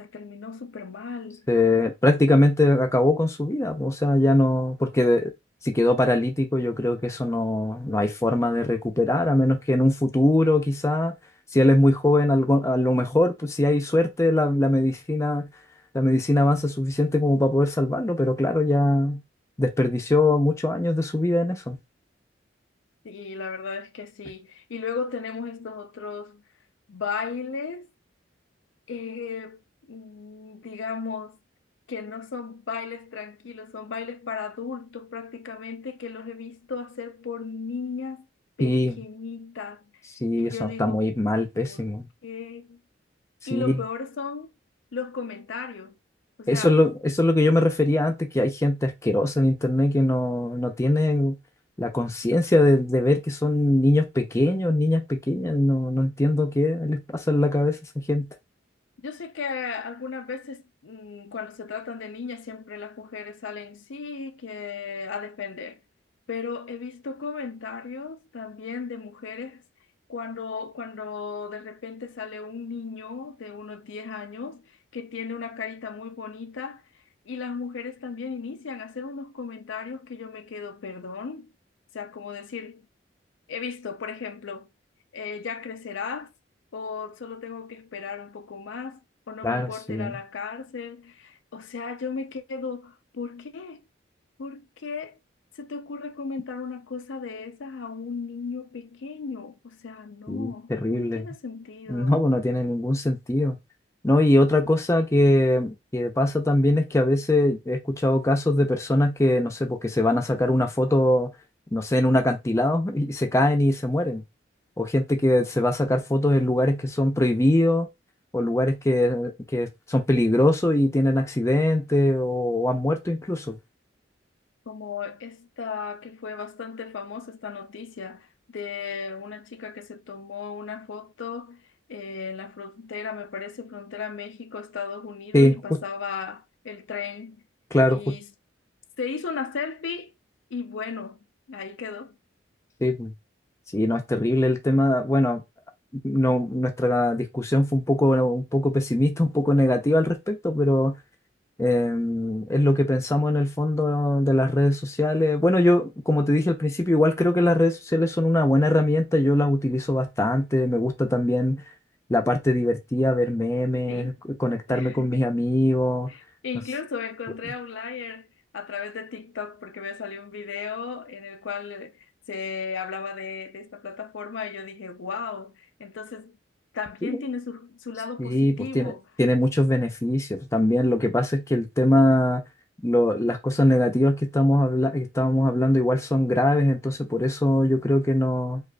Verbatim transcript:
terminó súper mal. Se- prácticamente acabó con su vida, o sea, ya no, porque de- si quedó paralítico, yo creo que eso no, no hay forma de recuperar, a menos que en un futuro quizá, si él es muy joven, algo- a lo mejor, pues si hay suerte, la, la medicina, la medicina avanza suficiente como para poder salvarlo, pero claro, ya desperdició muchos años de su vida en eso. Y la verdad es que sí. Y luego tenemos estos otros bailes, eh, mm, digamos, que no son bailes tranquilos, son bailes para adultos prácticamente, que los he visto hacer por niñas Y pequeñitas. sí, Y yo eso está digo, muy mal, ¿por pésimo. qué? Y lo Sí, peor son los comentarios. O eso es sea, lo, eso es lo que yo me refería antes, que hay gente asquerosa en internet que no, no tiene la conciencia de, de ver que son niños pequeños, niñas pequeñas, no, no entiendo qué les pasa en la cabeza a esa gente. yo sé que algunas veces mm, cuando se tratan de niñas siempre las mujeres salen sí que a defender, pero he visto comentarios también de mujeres cuando, cuando de repente sale un niño de unos diez años que tiene una carita muy bonita y las mujeres también inician a hacer unos comentarios que yo me quedo, perdón, o sea, como decir, he visto, por ejemplo, eh, ya crecerás o solo tengo que esperar un poco más o no me Claro, importa ir a sí. la cárcel. O sea, yo me quedo, ¿por qué? ¿Por qué se te ocurre comentar una cosa de esas a un niño pequeño? O sea, Sí, no, no terrible. tiene sentido. No, no tiene ningún sentido. No, y otra cosa que, que pasa también es que a veces he escuchado casos de personas que, no sé, porque se van a sacar una foto, no sé, en un acantilado y se caen y se mueren. O gente que se va a sacar fotos en lugares que son prohibidos o lugares que, que son peligrosos y tienen accidentes o, o han muerto incluso. Como esta que fue bastante famosa, esta noticia de una chica que se tomó una foto eh, en la frontera, me parece frontera México-Estados Unidos Sí, y jus- pasaba el tren claro, y justo. s- se hizo una selfie y bueno, ahí quedó. Sí, pues. Sí, no, es terrible el tema. Bueno, no, nuestra discusión fue un poco, un poco pesimista, un poco negativa al respecto, pero eh, es lo que pensamos en el fondo de las redes sociales. Bueno, yo, como te dije al principio, igual creo que las redes sociales son una buena herramienta, yo las utilizo bastante, me gusta también la parte divertida, ver memes, Sí. co- conectarme con mis amigos. No sé. Incluso encontré a Outlier a través de TikTok porque me salió un video en el cual eh, se hablaba de, de esta plataforma y yo dije, wow, entonces también tiene su, su lado Sí, pues tiene, positivo. tiene muchos beneficios. También lo que pasa es que el tema, lo- las cosas negativas que estamos habla- que estábamos hablando igual son graves, entonces por eso yo creo que no.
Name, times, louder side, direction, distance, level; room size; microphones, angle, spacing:
voice 1, 0.0-1.5 23.0-26.4 26.9-27.9 28.9-29.6 29.9-31.4 31.9-38.3 38.6-39.9 40.4-41.0 41.5-41.8 42.2-42.8 43.5-44.5 44.9-46.0 46.4-46.8 59.0-65.8 66.3-69.6 70.1-76.8 77.3-81.5 81.9-82.8 83.5-84.7 85.1-86.3 86.7-89.0 89.3-93.8 94.4-95.2 95.6-102.2 124.7-131.6 131.9-137.4 137.9-138.3 139.0-140.1 140.5-141.2 141.5-142.2 163.9-164.2 164.7-165.2 166.1-168.3 168.5-176.4 176.7-179.0, left 5 dB, 85° left, 0.5 m, -35 dB
voice 2, 1.5-5.3 5.6-11.1 11.5-15.5 15.9-19.2 19.6-21.8 38.6-39.0 40.2-42.1 43.5-43.8 46.5-51.3 51.8-58.3 89.4-90.2 100.3-101.2 101.9-103.6 104.0-111.3 111.7-114.2 114.8-117.9 118.3-123.6 135.3-135.5 137.7-138.2 142.8-143.1 143.7-145.4 146.0-150.9 151.6-161.6 162.1-164.1 164.4-166.1 177.0-177.2 178.2-178.9 179.2-182.4 182.8-188.6, left 1 dB, 15° left, 0.5 m, -22 dB
4.8 x 2.4 x 2.2 m
head